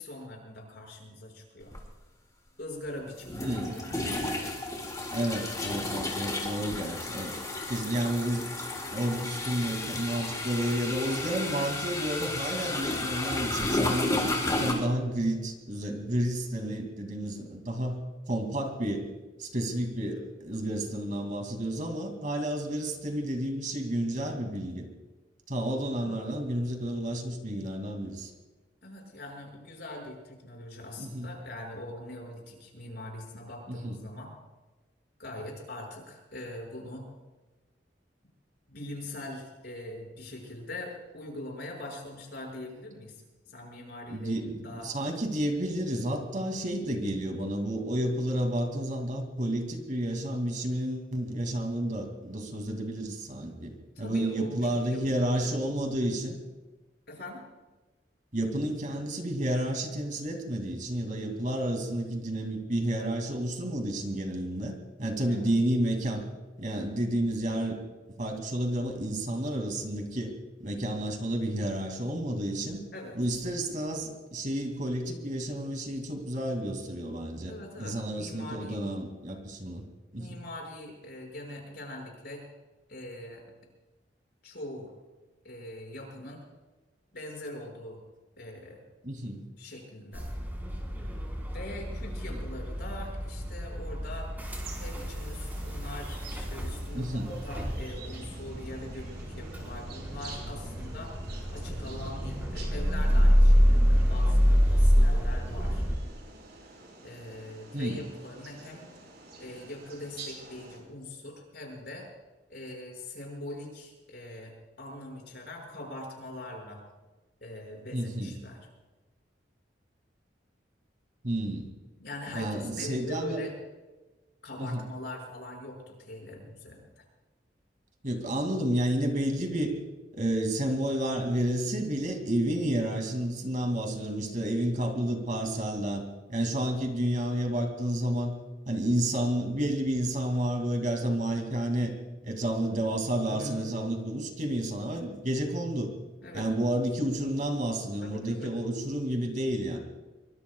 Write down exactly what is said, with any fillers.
sonlarında karşımıza çıkıyor. Izgara biçimde. Hmm. Evet, evet, evet, doğru gerçekten. Biz yani bu o bütün mantıkları ya da o mantığı böyle hala bir daha grid, grid sistemi dediğimiz daha kompakt bir, spesifik bir ızgara sisteminden bahsediyoruz ama hala ızgara sistemi dediğimiz şey güncel bir bilgi. Ta o dönemlerden günümüze kadar ulaşmış bilgilerden birisi. Evet, yani güzel bir teknoloji aslında. Yani o neolitik mimarisine baktığımız zaman gayet artık e, bunu bilimsel e, bir şekilde uygulamaya başlamışlar diyebilir miyiz? Sen mimariyle daha... Sanki diyebiliriz. Hatta şey de geliyor bana, bu o yapılara baktığın zaman daha kolektif bir yaşam biçiminin yaşandığını da, da söz edebiliriz sanki. Tabii yani yapılarda hiyerarşi olmadığı için. Efendim? Yapının kendisi bir hiyerarşi temsil etmediği için ya da yapılar arasındaki dinamik bir hiyerarşi oluşturmadığı için genelinde. Yani tabii dini mekan, yani dediğimiz yer farklı şey olabilir ama insanlar arasındaki mekanlaşmada bir hiyerarşi olmadığı için evet. Bu ister istemez şeyi, kolektif bir yaşama ve şeyi çok güzel gösteriyor bence. Evet, evet. İnsanlar arasındaki o dönem yaklaşımı. Mimari e, gene, genellikle e, çoğu e, yapının benzer olduğu e, şeklinde. Ve kült yapıları da işte orada hem içimiz bunlar işte üstümüzden ortak unsur ya da günlük yapılar. Bunlar aslında açık alan evler de aynı şekilde. Bazı maskeler var. E, ve yapılarını hem e, yapı destekleyici unsur hem de e, sembolik e, anlam içeren kabartmalarla e, bezemişler. Hmm. Yani herkesin evinde böyle kabartmalar falan yoktu T'lerin üzerinde. Yok, anladım. Yani yine belli bir e, sembol var, verilse bile evin hiyerarşisinden bahsediyorum. İşte evin kapladığı parselden. Yani şu anki dünyaya baktığın zaman hani insan, belli bir insan var böyle gerçekten malikane etrafında devasa bir arsanın etrafında kurulmuş gibi insanlar var. Gecekondu. Evet. Yani bu aradaki uçurumdan bahsediyorum. Oradaki o uçurum gibi değil yani.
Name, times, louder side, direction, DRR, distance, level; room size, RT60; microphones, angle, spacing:
voice 1, 0.0-1.7 2.6-4.5 26.0-26.2 28.8-34.3 35.2-37.1 38.7-44.9 53.9-55.5 57.1-57.4 65.3-65.4 72.9-73.2 77.5-78.8 80.2-82.4 82.9-83.4 84.4-84.9 85.4-86.4 87.1-88.0 88.4-88.8 89.6-90.3 91.5-94.3 94.8-101.2 101.5-105.8 107.0-108.9 109.4-112.1 112.5-116.8 117.4-118.6 122.0-123.5 124.4-127.0 143.3-143.6 146.2-146.5 148.0-148.6, left 1 dB, 65° left, 0 dB, 6.2 m, -42 dB
sound 1, 1.7-1.8 3.2-14.7, left 2 dB, 20° left, 4.0 m, -32 dB
voice 2, 3.4-3.8 5.1-7.4 7.7-14.2 14.6-18.0 18.3-19.1 19.4-24.9 25.5-28.3 31.0-31.3 33.7-34.0 44.1-56.4 58.3-66.2 66.6-67.8 68.2-70.3 70.6-72.8 73.1-79.8 80.1-80.3 89.0-89.4 92.3-92.4 96.9-97.3 107.7-108.0 117.9-118.3 121.2-121.7 122.3-123.4 124.6-124.8 128.0-129.8 130.1-136.0 136.3-138.3 138.7-141.9 142.2-145.9 146.3-149.8, right 1 dB, 45° right, 4 dB, 2.6 m, -31 dB
sound 2, 90.1-106.0, equal, 10° right, 4.5 m, -27 dB
sound 3, 94.4-110.8, right 3 dB, 65° right, 5.5 m, -49 dB
25.0 x 24.0 x 2.4 m, 1.2 s
head